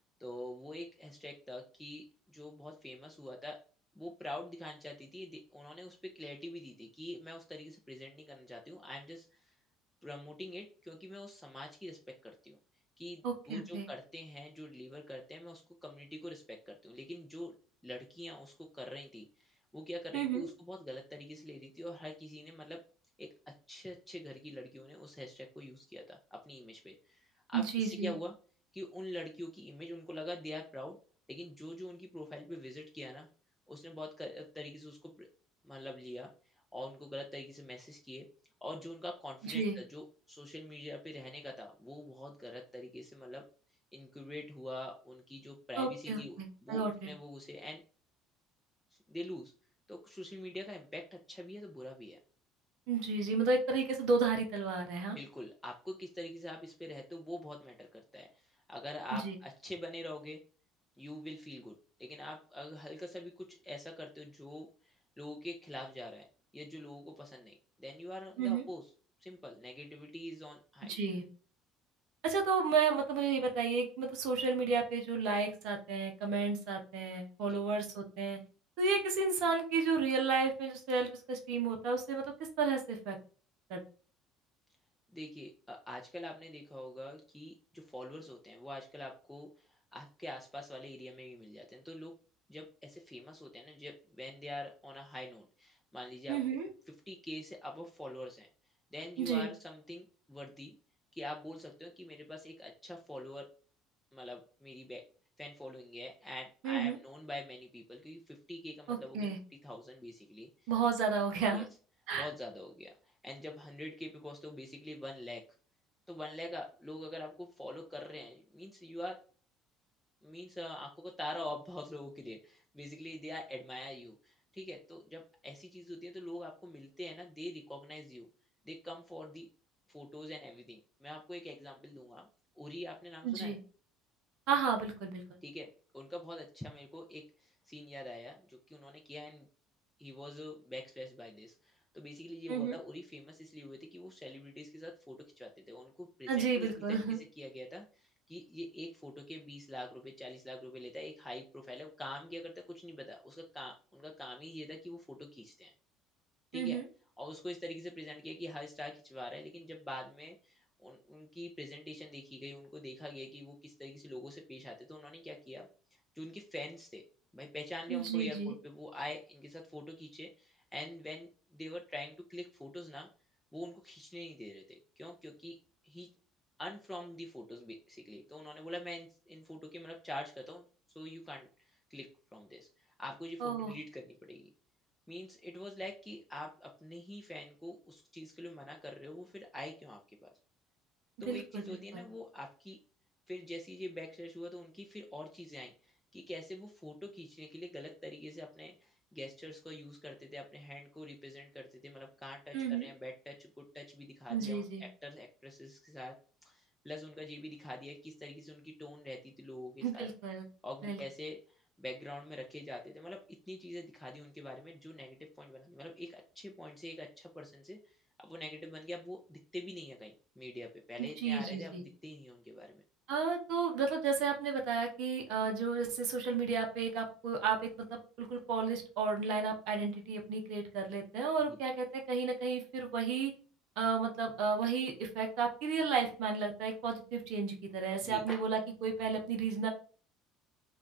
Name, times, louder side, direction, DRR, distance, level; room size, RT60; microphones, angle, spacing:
voice 1, 0.2-3.6 4.0-9.5 10.0-12.6 13.0-17.5 17.8-22.8 23.2-28.3 28.7-31.0 31.3-33.3 33.7-35.3 35.6-36.3 36.7-38.3 38.6-43.5 43.9-47.8 49.1-49.5 49.9-52.2 55.1-60.4 61.0-66.3 66.5-68.9 69.2-71.0 77.4-77.6 85.1-92.1 92.5-96.4 97.1-98.5 98.9-100.7 101.1-103.5 104.1-105.0 105.4-109.3 109.6-110.7 111.5-111.7 112.2-115.4 116.1-119.2 120.2-128.3 128.6-129.5 129.9-132.3 132.6-133.5 135.4-139.5 140.0-146.7 147.1-155.7 156.5-156.8 157.2-167.0 167.3-173.1 173.5-175.6 175.8-176.1 176.6-180.6 181.0-182.7 183.0-184.5 185.1-190.3 191.2-192.8 193.3-206.2 206.4-210.1 210.6-211.4 211.8-213.2 213.5-222.8 231.5-231.6 238.0-238.4, left 1 dB, 5° left, 0 dB, 0.5 m, -46 dB
voice 2, 13.2-13.9 20.1-20.5 27.5-28.1 39.4-39.8 45.8-47.1 52.9-55.2 59.1-59.4 68.4-68.6 70.9-71.2 72.2-78.4 78.8-82.2 82.6-83.2 83.7-83.8 96.3-96.7 99.2-99.5 106.6-107.0 108.9-109.4 110.7-111.7 112.1-112.3 133.2-133.6 134.5-135.2 142.5-142.8 146.3-147.2 156.5-156.8 167.9-168.5 183.4-183.7 191.3-191.6 191.9-192.0 202.5-202.9 204.3-204.8 209.8-210.5 210.8-211.0 221.0-221.8 223.1-233.3 233.8-239.7, right 5 dB, 65° right, 3 dB, 0.6 m, -33 dB
2.3 x 2.2 x 3.8 m, 0.39 s
hypercardioid pair, 65°, 0 cm